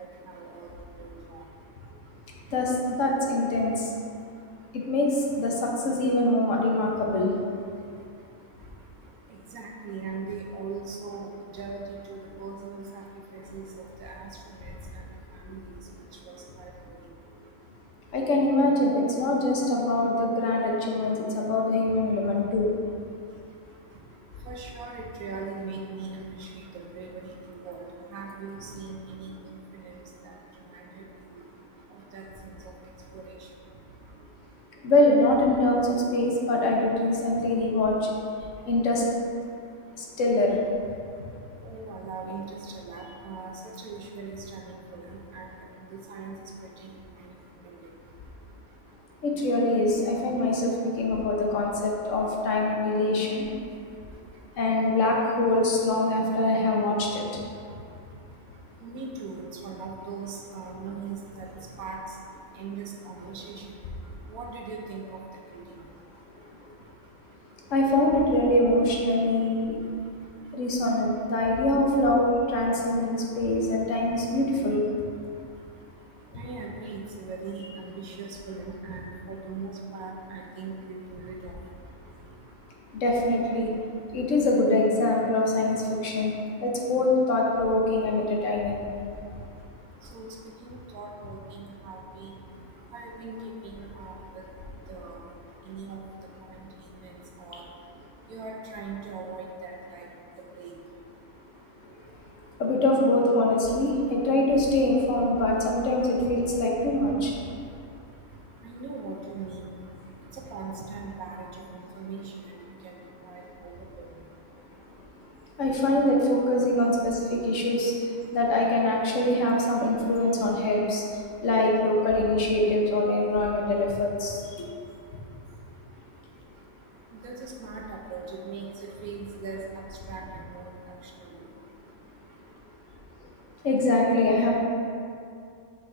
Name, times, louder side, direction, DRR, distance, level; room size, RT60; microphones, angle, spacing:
voice 1, 0.3-0.7 1.0-1.4 9.5-13.0 13.3-13.7 14.0-15.1 15.5-15.6 16.3-17.0 24.5-27.8 28.1-29.3 29.7-30.0 30.2-30.3 30.7-31.0 32.1-32.3 33.1-33.4 41.6-45.6 45.9-46.5 46.8-46.9 58.8-61.5 61.8-62.0 62.6-63.8 64.3-65.2 65.5-65.7 76.3-81.5 90.1-90.3 90.6-92.4 92.9-94.1 94.9-95.2 95.7-96.0 96.5-96.6 97.0-97.1 97.4-97.6 98.3-100.1 100.6-100.7 108.6-109.7 110.5-112.9 113.3-114.1 127.1-128.7 129.0-130.7 131.2-131.3, right 4 dB, 80° right, 1 dB, 1.3 m, -39 dB
voice 2, 2.5-3.9 4.7-7.4 15.4-15.5 18.1-22.7 34.8-38.1 38.6-39.0 40.0-40.6 49.2-53.5 54.6-57.4 66.6-66.7 67.7-69.8 70.5-74.8 82.9-83.7 84.1-86.3 86.6-88.9 101.9-102.0 102.6-107.3 114.9-115.0 115.6-124.7 133.6-134.6, left 1 dB, 60° left, -1 dB, 1.2 m, -24 dB
6.3 x 5.3 x 3.2 m, 2.4 s
omnidirectional pair, 1.5 m